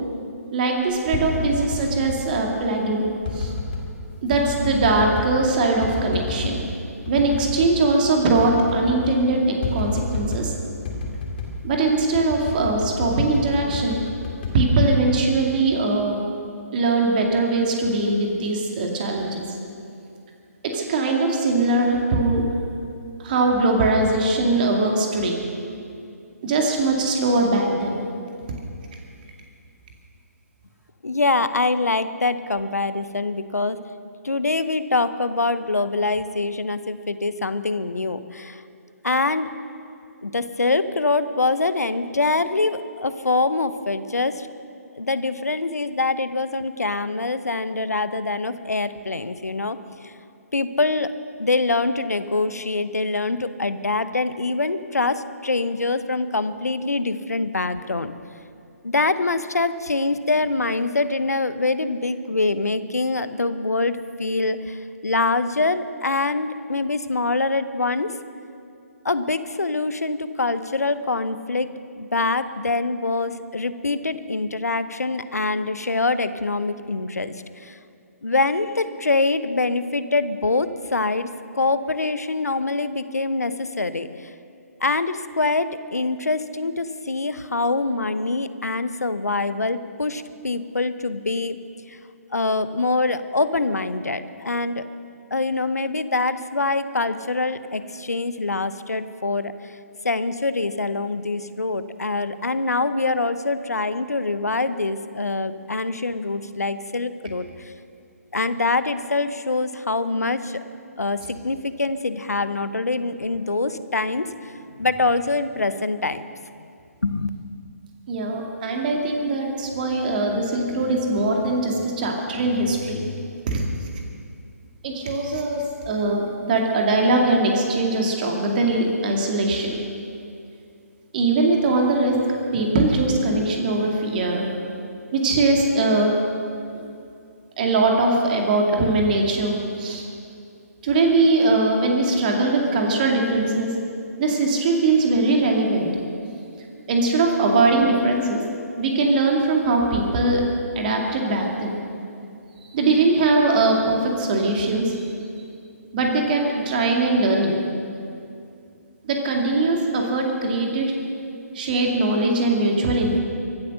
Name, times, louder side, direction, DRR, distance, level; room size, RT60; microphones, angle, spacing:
voice 1, 0.5-3.0 3.3-3.5 4.2-6.6 7.1-10.5 11.6-14.0 14.5-16.2 16.7-19.4 20.6-22.4 23.2-25.4 26.4-28.0 118.1-123.0 123.5-123.6 124.8-129.8 131.1-132.2 132.5-134.5 135.1-136.1 137.6-140.1 140.8-143.7 144.2-145.9 146.9-148.4 148.8-150.4 150.8-151.8 152.7-155.0 155.9-157.6 159.0-160.9 161.5-163.2, right 2 dB, 35° right, 1 dB, 2.3 m, -21 dB
sound 1, 0.9-2.2 3.2-3.9 4.3-5.4 5.8-6.6 7.0-7.8 8.0-8.1 8.4-9.2 9.6-10.5 10.8-11.6 12.1-15.2 15.7-16.1, left 4 dB, 35° left, 3.0 m, -29 dB
voice 2, 31.0-33.8 34.2-38.6 39.0-39.5 40.2-44.5 45.0-49.8 50.0-50.1 50.5-51.1 51.4-58.1 58.8-68.1 69.0-71.7 72.0-77.8 78.2-81.3 81.5-84.3 84.8-91.6 91.9-92.0 92.3-94.9 95.3-99.5 100.0-107.7 108.3-110.6 111.0-116.3 117.0-117.3, left 3 dB, 75° left, 12 dB, 0.9 m, -24 dB
24.5 x 8.6 x 6.5 m, 2.5 s
figure-of-eight pair, 135°, 9 cm